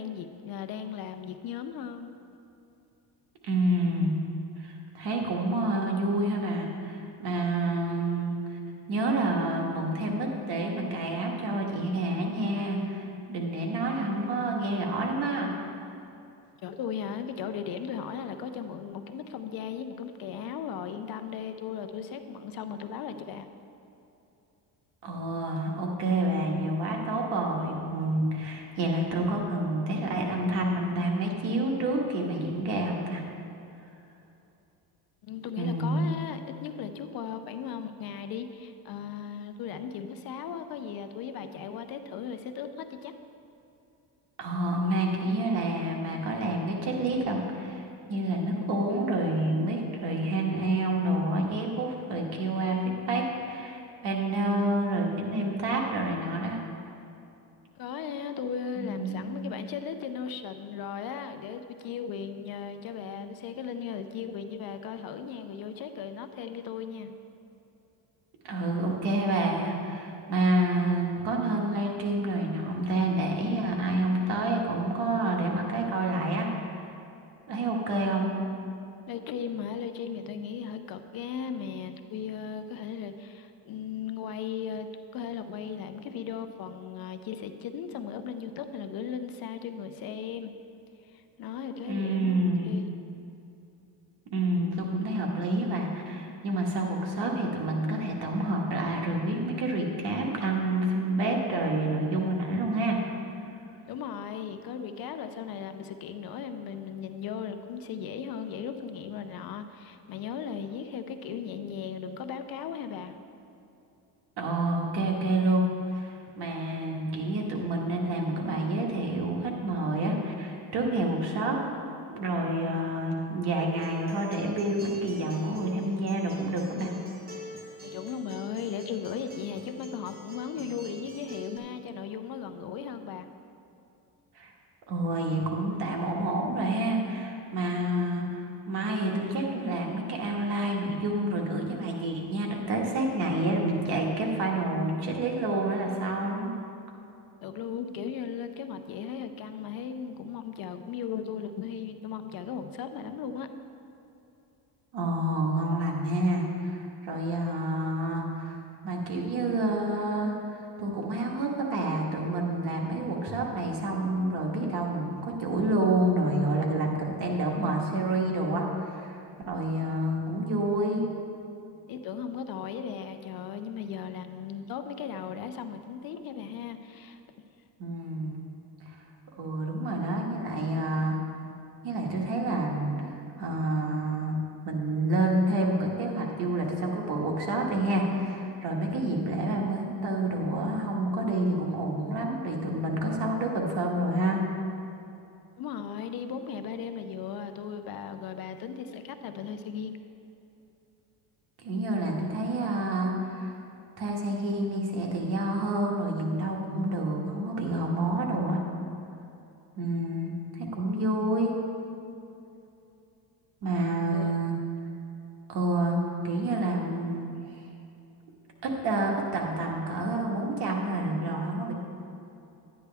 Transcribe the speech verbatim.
việc à, đang làm việc nhóm hơn. Ừm, thấy cũng uh, vui ha bà. Mà nhớ là mượn thêm mic để mà cài app cho chị Hà nha. Đừng để nói là không có nghe rõ lắm á. Chỗ tôi hả? Cái chỗ địa điểm tôi hỏi là có cho mượn một cái mic không dây với một cái mic cài áo rồi, yên tâm đi, tôi là tôi xét mượn xong rồi tôi báo lại cho bà. Ờ, ok bà, nhiều quá tốt rồi. Ừ. Vậy là tôi có cần test lại âm thanh âm thanh máy chiếu trước khi mà diễn ra không ta? Tôi nghĩ ừ. là có á, ít nhất là trước khoảng một ngày đi. À, tôi rảnh chiều thứ sáu á, có gì là tôi với bà chạy qua test thử rồi set up hết cho chắc. Ờ, mà kiểu như là bà có làm cái checklist không? Như là nước uống rồi mic rồi handout đồ giấy bút rồi quy a feedback banner rồi cái name tag rồi này nọ đó. Có nha, tôi làm sẵn mấy cái bản checklist trên Notion rồi á, để tôi chia quyền nhờ cho bà, tôi share cái link rồi chia quyền cho bà coi thử nha, rồi vô check rồi note thêm cho tôi nha. Ừ, ok bà. Mà có nên livestream rồi nọ không ta, để ai không tới cũng có để mà cái coi lại á, thấy ok không? Livestream hả? Livestream thì tôi nghĩ hơi cực á, mà tôi uh, có thể là um, quay uh, có thể là quay lại cái video phần uh, chia sẻ chính xong rồi up lên YouTube hay là gửi link sao cho người xem. Nói rồi cái uhm. gì ừ, tôi cũng thấy hợp lý mà. Nhưng mà sau cuộc shop thì tụi mình có thể tổng hợp lại rồi viết mấy cái recap đăng feedback rồi nội dung hình ảnh luôn ha. Đúng rồi, có recap là sau này làm một sự kiện nữa mình, mình nhìn vô là cũng sẽ dễ hơn, dễ rút kinh nghiệm rồi nọ. Mà nhớ là viết theo cái kiểu nhẹ nhàng, đừng có báo cáo ha bà. Ờ, ok ok luôn. Mà kiểu như tụi mình nên làm một cái bài giới thiệu khách mời á trước ngày workshop, rồi uh, vài ngày thôi để build cái kỳ vọng của người tham gia rồi cũng được nè. Chuẩn luôn bà ơi, để tôi gửi cho chị Hà trước mấy câu hỏi phỏng vấn cho vui để viết giới thiệu ha, cho nội dung nó gần gũi hơn bà. Ừ, vậy cũng tạm ổn ổn rồi ha. Mà mai thì tôi chắc làm mấy cái outline nội dung rồi gửi cho bà gì nha, đợi tới sát ngày á mình chạy cái final checklist luôn đó là xong. Được luôn, kiểu như lên kế hoạch vậy thấy hơi căng mà thấy cũng mong chờ cũng vui, tôi được tôi, tôi mong chờ cái workshop này lắm luôn á. Ồ, ngon lành ha. Rồi uh, mà kiểu như uh, tôi cũng háo hức với bà, tụi mình làm mấy workshop này xong rồi biết đâu mình có chuỗi luôn, rồi gọi là làm content đỡ mờ series đồ á, rồi uh, cũng vui. Ý tưởng không có tội với bà, trời ơi, nhưng mà giờ làm tốt mấy cái đầu đã xong rồi tính tiếp nha bà ha. Ừ, ừ đúng rồi đó, với lại uh, với lại tôi thấy là uh, mình lên thêm một cái kế hoạch du lịch sau cái buổi workshop này ha, rồi mấy cái dịp lễ ba mươi tháng tư đồ không có đi thì cũng ổn lắm, vì tụi mình có sáu đứa confirm rồi ha. Đúng rồi, đi bốn ngày ba đêm là vừa, tôi bà rồi bà tính thì sẽ khách là bà thuê xe riêng. Kiểu như là tôi thấy uh, thuê xe riêng đi sẽ tự do hơn, rồi dừng đâu cũng được, không có bị gò bó đồ á. Ừ, thấy cũng vui. Mà ừ, kiểu như là ít uh, ít tầm tầm cỡ bốn trăm là được rồi, không có bị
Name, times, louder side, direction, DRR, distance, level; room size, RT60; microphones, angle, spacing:
voice 1, 0.0-2.1 16.6-23.5 35.2-43.1 57.8-67.1 79.1-84.9 85.1-90.5 91.1-92.9 103.9-113.2 127.8-133.3 147.4-153.5 171.9-177.2 195.6-200.0 214.1-214.3, left 7 dB, 55° left, 9 dB, 0.7 m, -37 dB
voice 2, 3.4-4.1 4.6-8.6 8.9-15.6 25.0-33.2 35.6-36.1 44.4-56.6 58.8-59.3 68.4-76.9 77.5-78.3 91.9-92.7 94.3-103.0 114.4-115.6 115.9-121.7 122.1-126.9 134.4-134.5 134.9-146.5 154.9-171.0 177.8-178.4 178.9-179.0 179.4-181.2 181.8-184.4 184.6-194.4 201.6-203.6 204.0-208.6 209.8-211.5 213.6-214.5 215.5-216.0 216.2-217.2 218.6-221.7, right 1 dB, 65° right, 0 dB, 1.8 m, -28 dB
Acoustic guitar, 123.6-131.6, left 1 dB, 20° right, 1.1 m, -45 dB
11.5 x 9.7 x 3.5 m, 2.7 s
cardioid pair, 110°, 43 cm